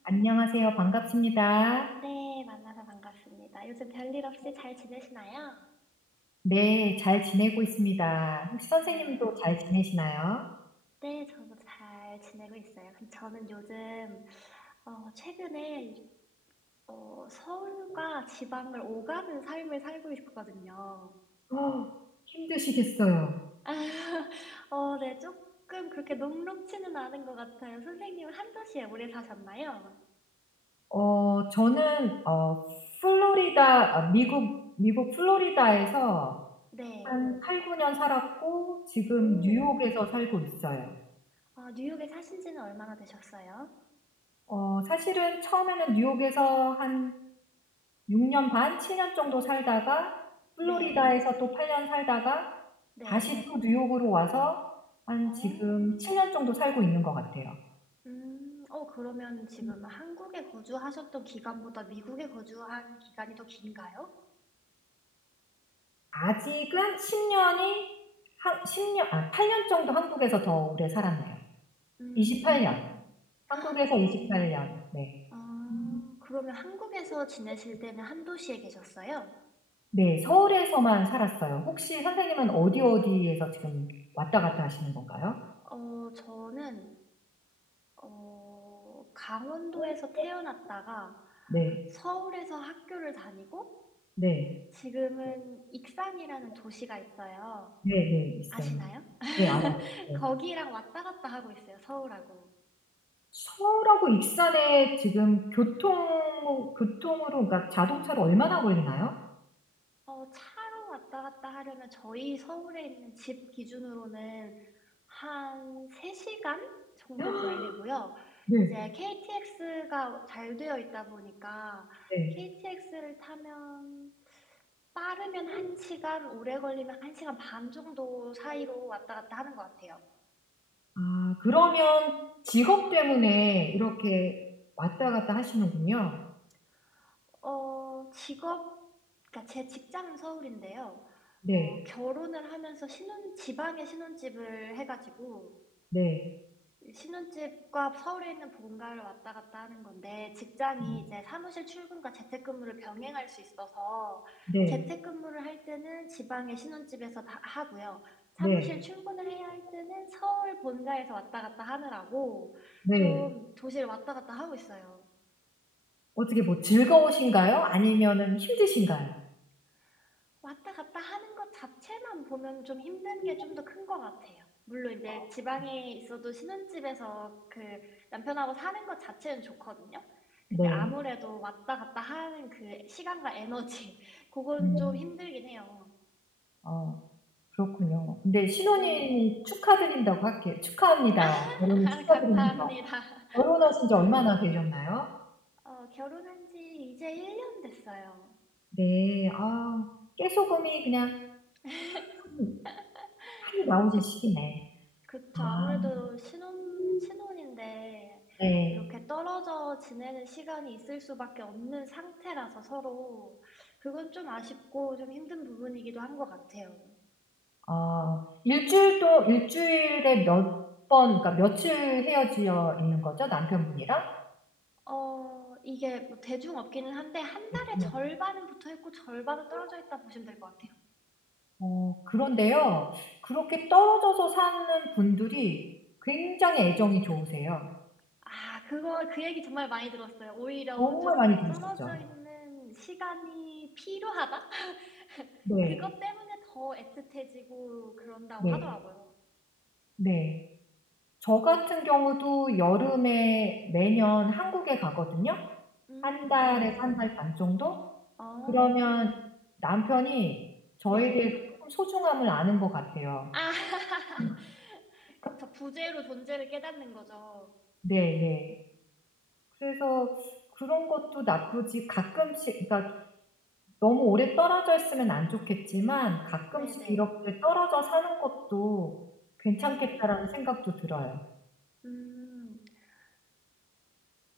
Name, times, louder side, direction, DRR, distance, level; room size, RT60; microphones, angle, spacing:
voice 1, 0.0-1.9 4.4-4.5 6.4-10.5 21.5-21.9 22.3-23.4 30.9-32.6 32.9-34.5 34.8-36.3 37.0-40.9 44.5-47.1 48.1-50.1 50.6-52.5 53.0-54.6 55.1-57.6 59.6-59.7 66.1-67.8 68.4-71.4 72.2-72.8 73.5-75.1 75.7-76.0 79.9-83.9 84.1-85.4 89.8-90.3 91.5-91.8 94.2-94.5 95.3-95.4 97.8-98.8 99.4-99.7 100.1-100.2 103.3-109.1 117.2-117.7 118.5-118.7 122.1-122.3 128.5-128.7 131.0-132.1 132.5-134.3 134.8-136.2 141.4-141.8 145.9-146.2 154.5-154.8 158.4-158.7 162.8-163.2 166.2-169.2 173.2-173.4 180.5-180.9 184.6-184.9 186.7-187.0 187.6-192.7 193.3-195.1 198.8-199.9 200.2-201.1 202.4-202.5 203.4-204.6 205.4-205.9 206.8-207.1 208.4-208.8 217.7-218.2 218.4-220.5 220.9-224.1 227.8-227.9 231.6-235.6 236.0-237.7 240.8-241.5 241.8-241.9 245.5-245.8 248.4-248.6 250.0-250.4 251.2-255.4 256.0-257.8 258.5-259.1 259.6-260.4 260.8-261.3 261.6-263.3 264.2-264.3 265.2-265.3 267.8-268.5 269.6-270.3 270.6-272.9 273.8-278.9 279.4-281.2, left 1 dB, 20° left, 6 dB, 2.0 m, -26 dB
voice 2, 1.9-5.7 8.8-9.4 11.0-16.0 16.9-21.1 23.7-25.4 25.7-30.0 36.7-37.2 39.1-39.7 41.6-43.7 50.6-51.0 53.0-53.4 55.2-56.0 58.0-64.1 72.0-73.1 73.5-74.2 75.3-79.3 85.6-86.9 88.0-91.6 91.9-93.7 94.7-97.7 98.5-102.5 110.1-114.5 115.1-116.7 117.0-124.6 125.0-130.0 137.0-137.1 137.4-138.6 139.3-145.5 146.8-165.1 170.4-180.0 180.3-185.9 188.7-189.3 191.2-193.4 195.6-198.3 201.6-202.2 202.6-203.7 205.1-216.9 224.9-230.7 238.3-241.2 241.5-245.3 245.6-249.1 255.9-256.8 258.2-258.9 260.9-261.2 263.3-267.5 276.5-277.1 279.5-280.0 281.8-282.6 282.9-283.3, equal, ahead, 5 dB, 3.7 m, -40 dB
25.0 x 22.5 x 8.0 m, 0.70 s
head